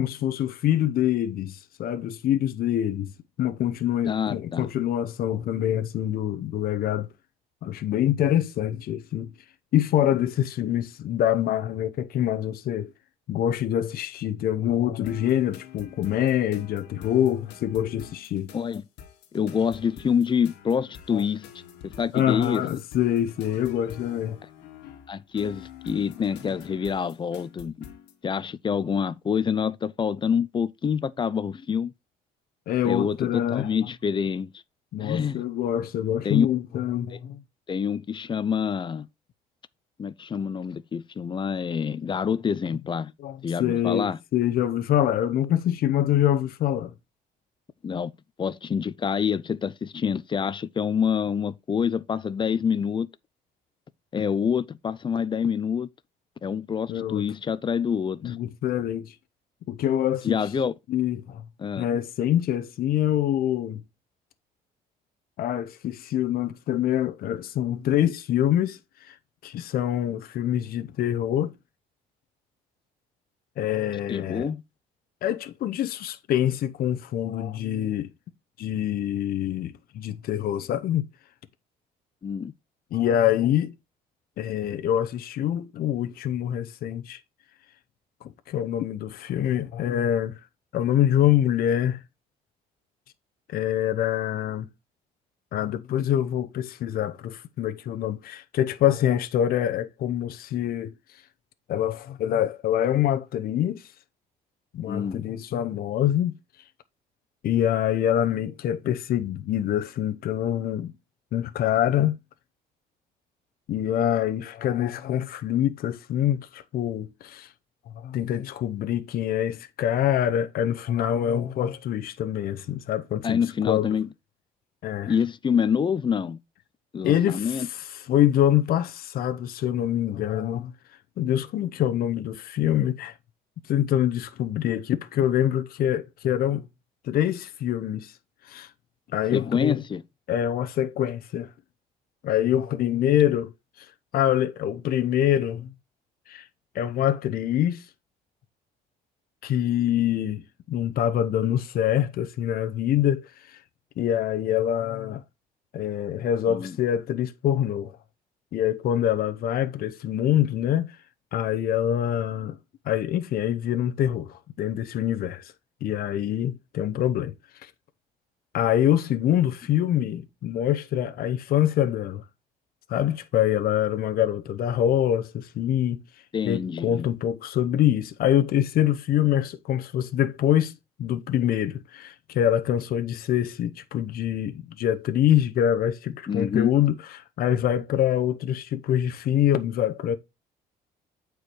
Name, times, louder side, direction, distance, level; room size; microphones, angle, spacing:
voice 1, 0.0-3.1 3.4-7.1 7.6-9.3 9.7-12.9 13.3-18.5 21.1-21.2 22.1-24.4 32.7-33.7 34.9-37.4 43.2-46.9 56.9-57.3 58.2-59.1 59.7-60.4 60.9-61.4 61.8-63.8 65.4-69.1 69.4-71.5 73.6-74.5 75.2-78.1 78.6-81.1 82.9-83.7 84.4-87.2 88.5-90.4 90.7-92.0 93.5-94.7 95.5-100.9 101.7-103.8 104.7-106.3 107.4-110.9 111.3-112.2 113.7-117.5 118.0-123.4 123.7-124.0 124.8-125.1 127.0-127.8 128.1-130.7 131.2-133.1 133.7-136.6 137.0-138.1 138.5-138.7 139.1-139.8 140.3-141.5 142.2-143.5 143.8-143.9 144.1-145.7 146.3-146.4 146.7-147.9 149.4-150.4 150.7-153.6 154.0-155.2 155.7-158.0 158.5-161.0 161.3-162.6 162.9-165.5 165.8-167.3 167.6-167.7 168.5-172.2 172.9-176.0 176.5-180.7 181.0-186.9 187.4-190.2, left 11 dB, 60° left, 0.8 m, -25 dB
voice 2, 4.0-4.7 18.5-18.8 19.3-21.4 21.8-22.6 25.1-27.7 28.2-31.9 32.8-34.5 35.0-35.4 36.2-36.5 37.7-39.1 40.0-43.1 43.4-44.2 47.8-48.1 48.4-53.1 54.1-55.9 56.4-58.4 60.2-60.7 61.6-61.9 74.1-74.6 82.2-82.5 104.9-105.2 123.2-124.1 125.1-126.4 126.9-127.7 139.3-140.0 156.5-156.8 176.3-177.1 186.3-186.7, left 7 dB, 30° left, 0.5 m, -26 dB
sound 1, 15.0-28.2, left 10 dB, 90° left, 1.6 m, -46 dB
8.3 x 4.7 x 4.5 m
cardioid pair, 110°, 17 cm